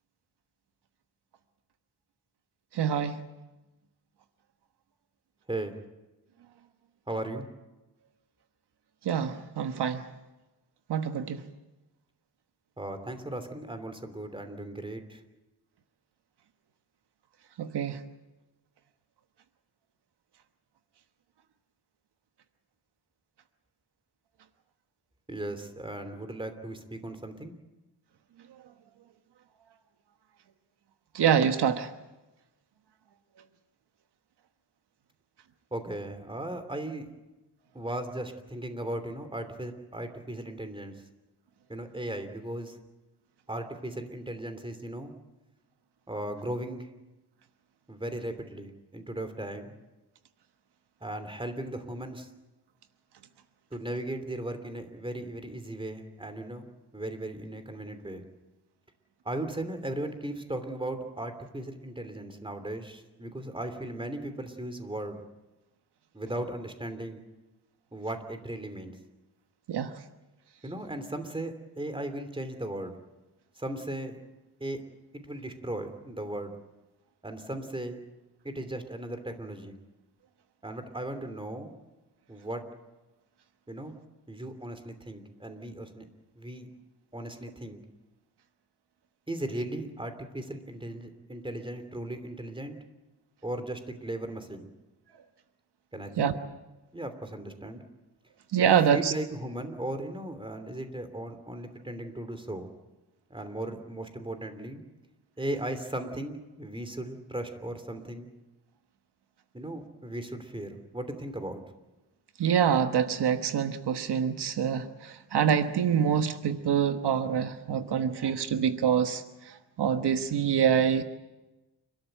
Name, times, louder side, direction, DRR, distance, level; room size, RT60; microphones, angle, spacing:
voice 1, 2.7-3.2 9.0-10.0 10.9-11.4 17.6-18.0 31.1-31.9 69.7-69.9 96.2-96.3 98.5-99.1 112.4-121.0, right 8 dB, 85° right, 9 dB, 1.3 m, -26 dB
voice 2, 7.1-7.4 12.8-15.2 25.3-27.5 35.7-37.1 37.7-40.9 41.7-42.8 43.5-45.1 46.1-46.9 47.9-49.7 51.0-52.3 53.7-56.6 56.9-58.2 59.2-65.2 66.1-67.2 67.9-68.9 70.6-73.0 73.6-74.2 74.6-74.8 75.1-76.6 77.2-78.0 78.4-79.8 80.6-81.7 82.3-82.6 83.7-83.9 84.3-86.0 86.3-86.7 87.1-87.8 89.3-92.8 93.4-94.7 95.9-96.3 96.9-97.8 98.6-102.7 103.3-104.8 105.4-108.3 109.5-111.6, right 1 dB, 15° right, 8 dB, 3.0 m, -37 dB
29.0 x 13.0 x 9.0 m, 1.1 s
cardioid pair, 90°, 39 cm